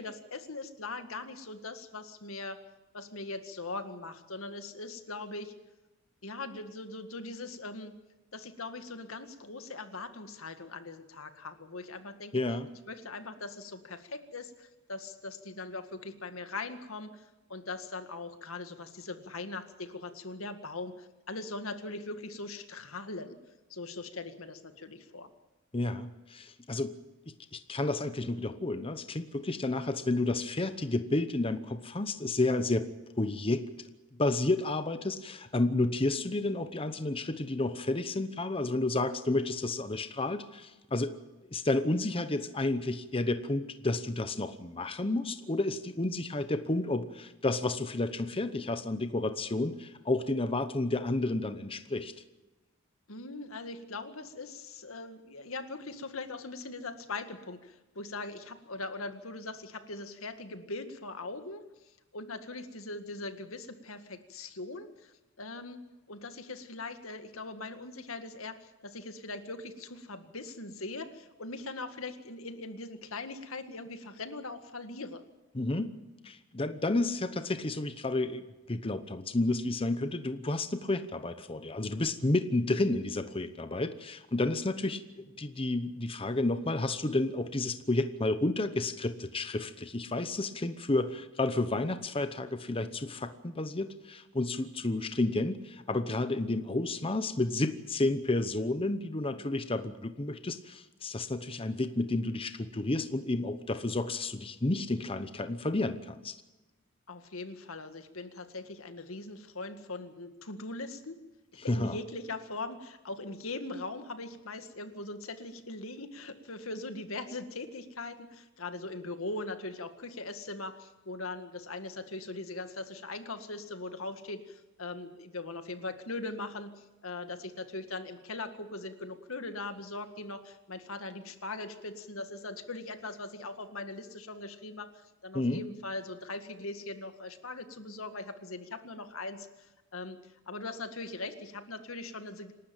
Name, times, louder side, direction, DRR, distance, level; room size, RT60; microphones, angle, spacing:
voice 1, 0.0-2.6 2.9-5.5 6.2-8.0 8.3-12.4 12.9-23.4 23.7-25.3 53.1-61.7 62.1-65.8 66.1-75.2 107.1-111.2 111.5-140.2 140.5-142.5, left 3 dB, 80° left, 8 dB, 2.0 m, -41 dB
voice 2, 12.3-12.7 25.7-26.9 27.3-32.9 33.2-33.6 34.2-41.1 41.5-52.1 75.5-75.9 76.2-106.4 111.7-112.0 135.3-135.6, left 2 dB, 25° left, 10 dB, 0.9 m, -31 dB
27.0 x 12.5 x 9.0 m, 1.1 s
head